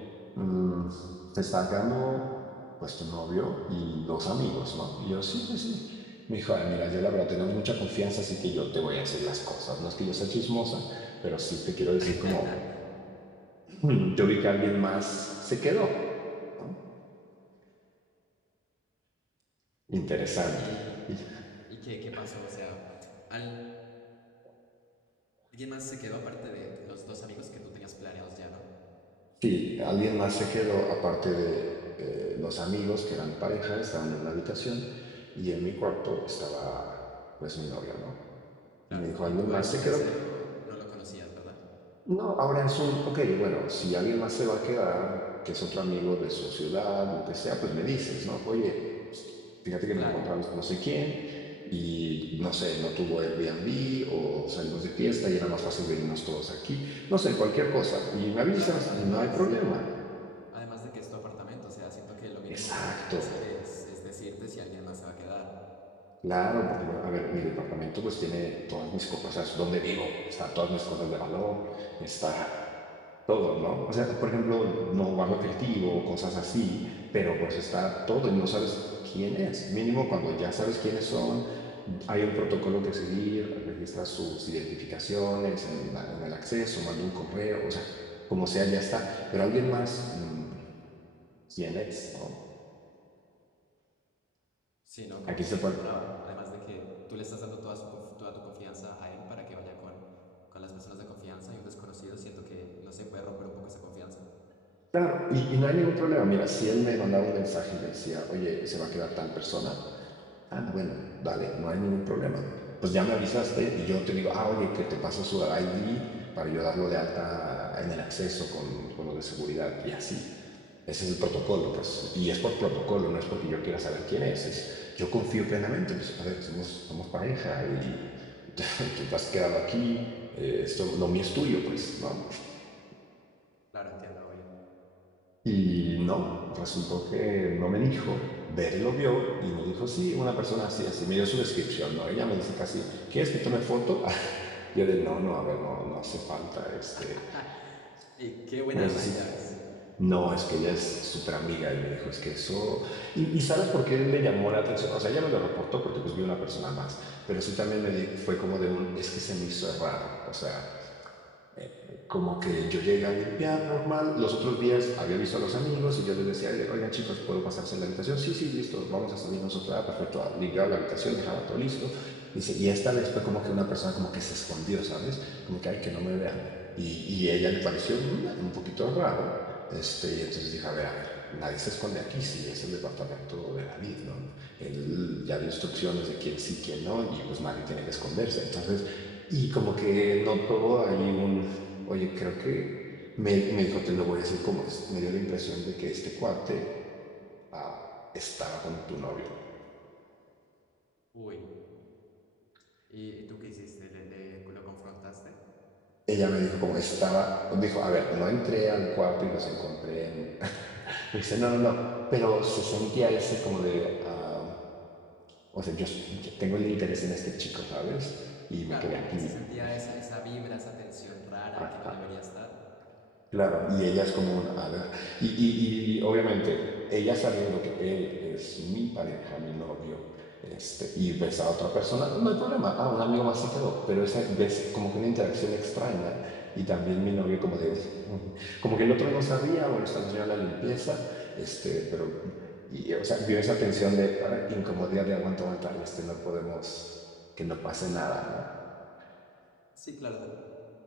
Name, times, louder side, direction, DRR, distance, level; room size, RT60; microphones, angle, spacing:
voice 1, 0.4-1.1 1.3-2.2 2.8-12.5 13.7-16.0 16.6-16.8 19.9-20.8 21.1-21.4 29.4-31.7 32.0-37.0 37.4-38.1 38.9-40.0 42.1-48.8 49.1-49.2 49.6-59.8 62.5-63.4 66.2-72.6 73.3-87.9 88.3-90.6 91.5-92.3 95.3-95.7 104.9-110.1 110.5-112.5 112.8-120.6 120.9-130.0 130.3-132.5 135.4-147.4 148.7-149.1 150.0-160.9 161.6-176.4 176.8-192.7 193.0-196.6 197.5-197.9 198.1-199.3 206.1-211.8 212.1-214.5 215.5-218.1 218.5-219.3 219.6-219.7 221.6-222.0 223.3-226.6 226.9-246.8 247.4-248.4 249.0-249.1, right 1 dB, 20° right, 0 dB, 1.4 m, -30 dB
voice 2, 12.0-12.6 20.5-21.0 21.7-22.8 23.3-23.7 25.5-28.6 38.9-41.6 49.9-50.3 58.6-59.6 60.5-65.5 75.2-75.6 94.9-100.0 100.5-104.2 133.7-134.5 147.0-147.1 147.3-147.9 148.2-149.5 201.1-201.5 202.9-205.4 218.7-222.6 238.3-238.6 249.7-250.3, left 2 dB, 75° left, 1 dB, 2.8 m, -40 dB
28.5 x 15.0 x 7.2 m, 3.0 s
head